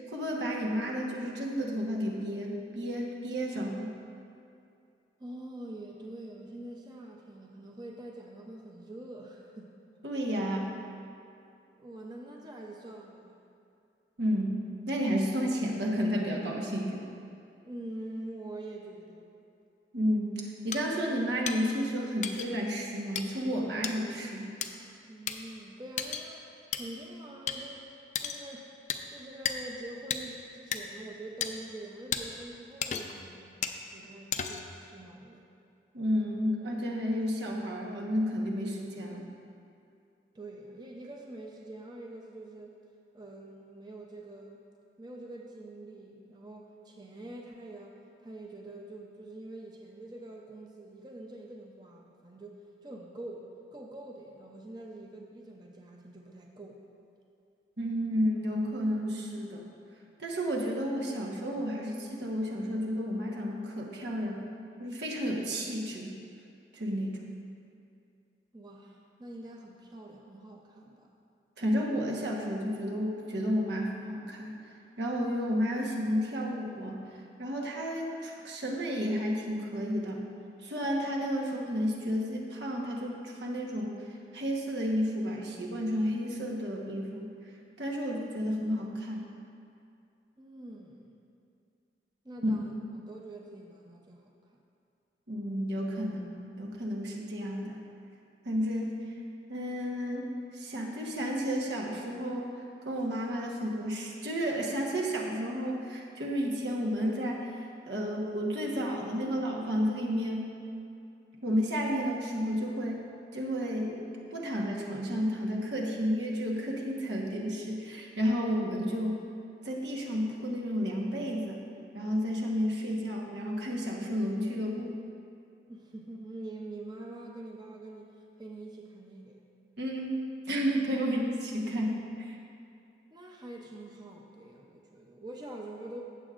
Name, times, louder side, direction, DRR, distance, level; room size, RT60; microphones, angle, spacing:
voice 1, 0.0-3.9 10.0-10.7 14.2-17.0 19.9-24.5 35.9-39.3 57.8-59.7 60.2-64.5 64.8-66.1 66.7-67.3 71.6-74.5 75.0-77.0 77.4-80.2 80.6-84.0 84.3-87.3 87.8-89.2 95.3-96.3 96.6-97.8 98.4-99.0 99.5-100.2 100.5-110.5 111.4-113.0 113.3-119.2 119.6-121.6 121.9-125.0 129.8-132.4, equal, 80° right, -2 dB, 1.2 m, -32 dB
voice 2, 5.2-9.7 11.8-13.3 17.6-19.2 25.1-28.7 29.1-33.6 33.9-35.4 40.3-42.8 43.1-44.6 45.0-56.8 68.5-71.1 90.4-91.1 92.2-94.6 125.7-129.4 133.1-136.0, right 1 dB, 25° right, -1 dB, 0.6 m, -45 dB
sound 1, 20.7-20.8 21.5-21.6 22.2-22.5 23.2-23.3 23.8-24.0 24.6-24.7 25.3-25.4 26.0-26.2 26.7-26.8 27.5-27.6 28.2-28.4 28.9-29.0 29.5-29.6 30.1-30.2 30.7-30.8 31.4-31.5 32.1-32.2 32.8-33.2 33.6-33.8 34.3-34.7, left 8 dB, 40° left, 0.4 m, -33 dB
16.0 x 7.2 x 2.5 m, 2.5 s
head